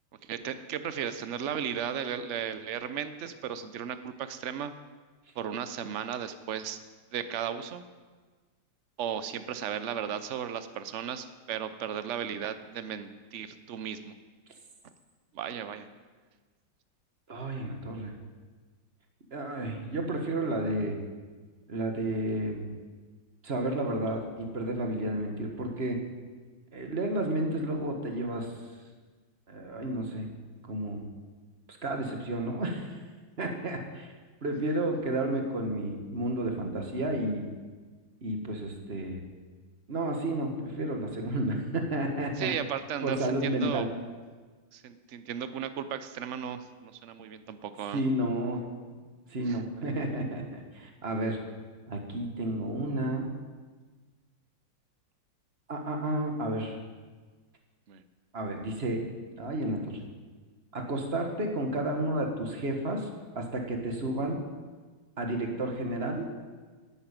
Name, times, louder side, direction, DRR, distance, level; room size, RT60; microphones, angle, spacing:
voice 1, 0.2-4.7 5.3-6.8 7.1-7.8 9.0-14.1 15.3-15.9 42.4-43.9 44.7-48.0 49.5-49.6 57.9-58.0, right 8 dB, 55° right, 11 dB, 0.9 m, -35 dB
voice 2, 17.3-18.1 19.3-21.0 21.7-22.7 23.4-26.0 26.7-28.5 29.5-30.3 30.6-31.0 31.8-33.0 33.4-34.1 34.4-37.4 38.2-39.2 39.9-42.5 43.0-43.9 47.9-48.6 49.3-51.4 51.9-53.3 55.7-56.8 58.3-59.0 59.4-60.0 60.7-63.1 63.4-64.4 65.2-66.3, right 1 dB, 35° right, 3 dB, 1.9 m, -31 dB
11.0 x 10.0 x 9.1 m, 1.4 s
omnidirectional pair, 2.0 m